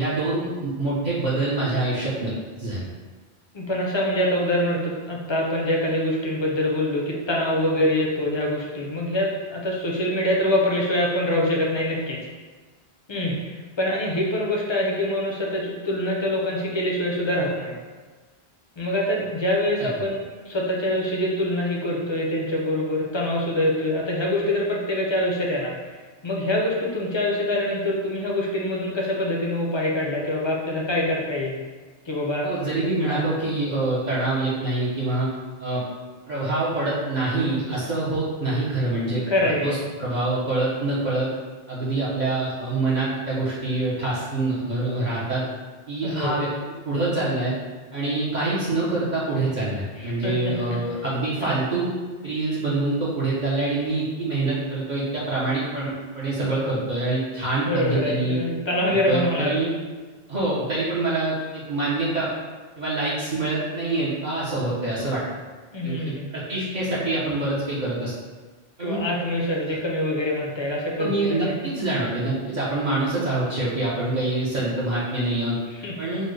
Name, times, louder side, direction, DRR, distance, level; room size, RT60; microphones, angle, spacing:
voice 1, 0.0-2.3 2.6-2.8 19.8-19.9 32.4-35.3 35.6-35.8 36.3-41.3 41.7-45.4 45.9-46.5 46.9-47.5 47.9-51.9 52.2-58.4 58.9-59.7 60.3-62.3 62.8-65.2 65.8-66.0 66.3-68.1 68.8-69.0 69.7-69.8 71.0-75.6 76.0-76.3, right 2 dB, 50° right, -8 dB, 0.8 m, -25 dB
voice 2, 3.5-12.2 13.1-17.7 18.8-25.7 26.2-31.5 32.1-32.5 33.1-33.2 39.3-39.7 46.0-46.4 50.0-50.5 51.4-51.6 57.6-59.6 65.7-66.3 68.8-71.6 75.7-76.0, left 1 dB, 35° left, -2 dB, 0.5 m, -25 dB
4.0 x 2.1 x 3.1 m, 1.4 s
omnidirectional pair, 1.0 m